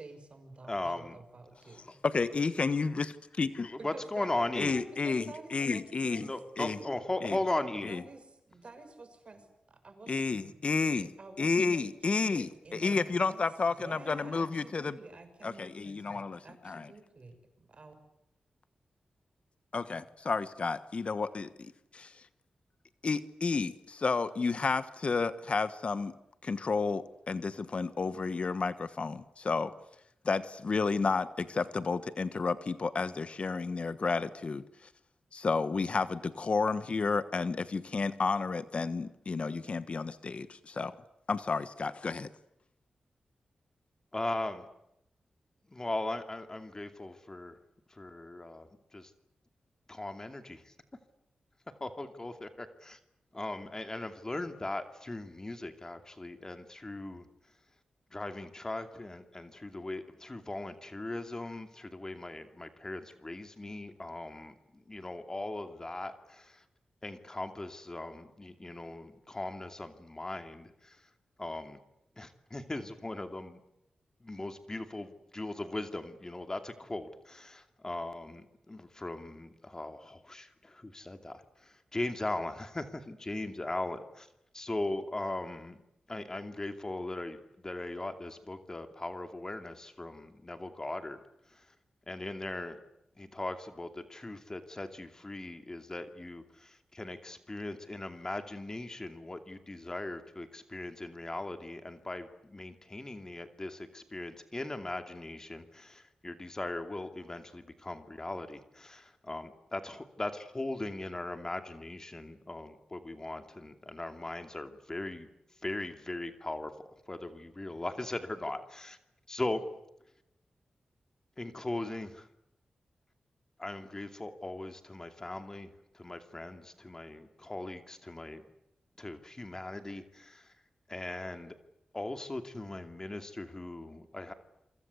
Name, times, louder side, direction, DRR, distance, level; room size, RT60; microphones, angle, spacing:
voice 1, 0.0-2.0 3.8-4.3 4.5-7.0 7.9-10.5 11.0-17.9, right 3 dB, 45° right, 8 dB, 6.5 m, -50 dB
voice 2, 0.6-1.2 3.6-4.7 6.2-7.9 44.1-44.6 45.7-47.5 47.9-49.1 49.9-50.7 51.8-53.0 53.3-57.3 58.1-66.6 67.0-71.0 71.4-71.8 72.2-73.6 74.2-84.3 84.5-85.8 86.1-91.2 91.5-91.7 92.1-92.8 93.2-115.3 115.6-116.7 117.1-119.0 119.3-119.6 121.4-122.3 123.6-125.7 125.9-128.4 129.0-130.5 130.9-131.5 131.9-134.3, left 2 dB, 25° left, 8 dB, 2.6 m, -39 dB
voice 3, 1.7-3.8 4.6-6.3 6.6-6.8 7.2-7.4 7.8-8.0 10.1-15.0 15.4-16.9 19.7-22.3 23.0-26.1 26.4-29.7 30.2-34.9 35.3-40.9 41.3-42.3, left 4 dB, 50° left, 13 dB, 1.3 m, -31 dB
28.0 x 24.5 x 8.3 m, 0.82 s
wide cardioid pair, 100°, 3 cm